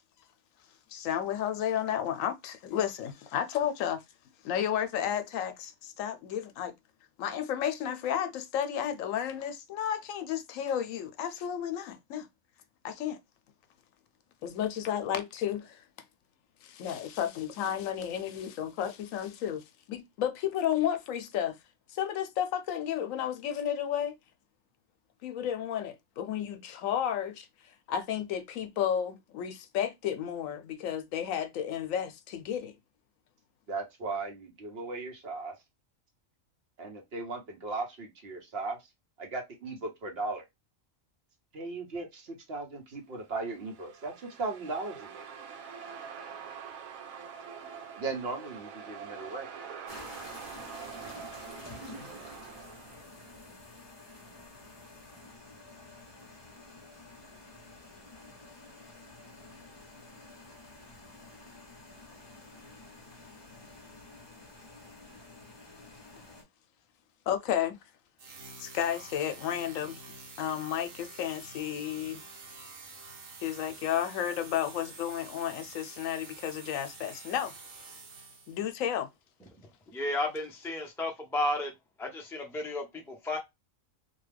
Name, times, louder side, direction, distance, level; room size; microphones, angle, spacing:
voice 1, 0.9-4.0 4.4-6.7 7.2-12.3 12.8-13.2 14.4-15.8 16.6-21.6 21.9-24.1 25.2-27.5 27.9-32.7 67.3-67.8 68.6-70.0 70.4-72.2 73.4-77.5 78.5-79.1, left 9 dB, 80° left, 1.0 m, -32 dB
voice 2, 33.7-35.6 36.8-38.8 39.2-40.4 41.5-45.2 48.0-49.5, right 3 dB, 55° right, 1.0 m, -37 dB
sound 1, 43.4-53.2, right 7 dB, 90° right, 1.1 m, -45 dB
sound 2, 49.9-66.4, left 2 dB, 25° left, 0.7 m, -50 dB
sound 3, 68.2-78.7, right 3 dB, 75° right, 1.2 m, -48 dB
voice 3, 79.9-81.7 82.0-83.4, left 1 dB, 5° left, 0.3 m, -33 dB
2.6 x 2.3 x 3.2 m
omnidirectional pair, 1.4 m